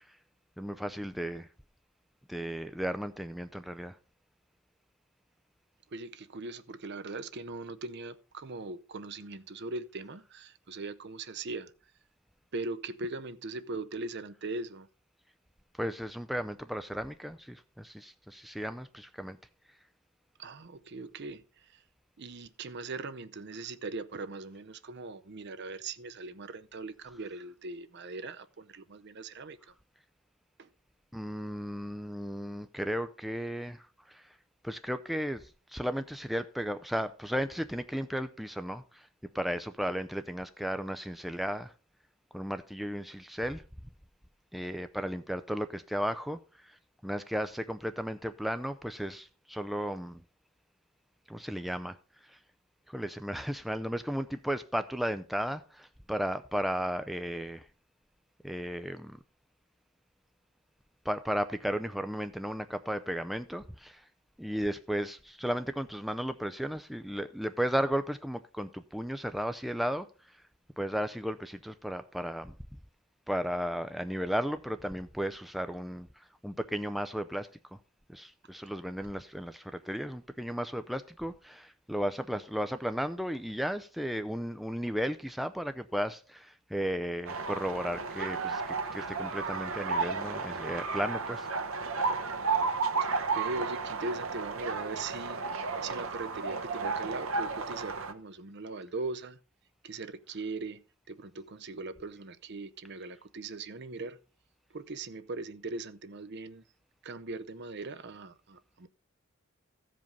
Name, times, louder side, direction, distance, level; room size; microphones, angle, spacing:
voice 1, 0.6-1.5 2.3-4.0 15.7-19.4 27.1-27.3 31.1-34.4 34.6-39.1 39.3-41.7 42.3-43.6 44.5-46.8 47.0-50.2 51.3-52.4 52.9-57.7 58.4-59.2 61.0-64.1 64.4-70.4 70.8-72.5 73.3-77.8 78.1-91.5, equal, ahead, 0.4 m, -35 dB
voice 2, 5.9-11.7 12.5-14.9 20.4-21.8 22.2-29.6 30.6-30.7 93.0-99.4 99.8-100.8 101.1-104.2 104.7-106.6 107.0-108.9, right 3 dB, 55° right, 0.7 m, -40 dB
sound 1, 87.3-98.1, right 4 dB, 75° right, 1.0 m, -33 dB
15.0 x 5.1 x 5.3 m
head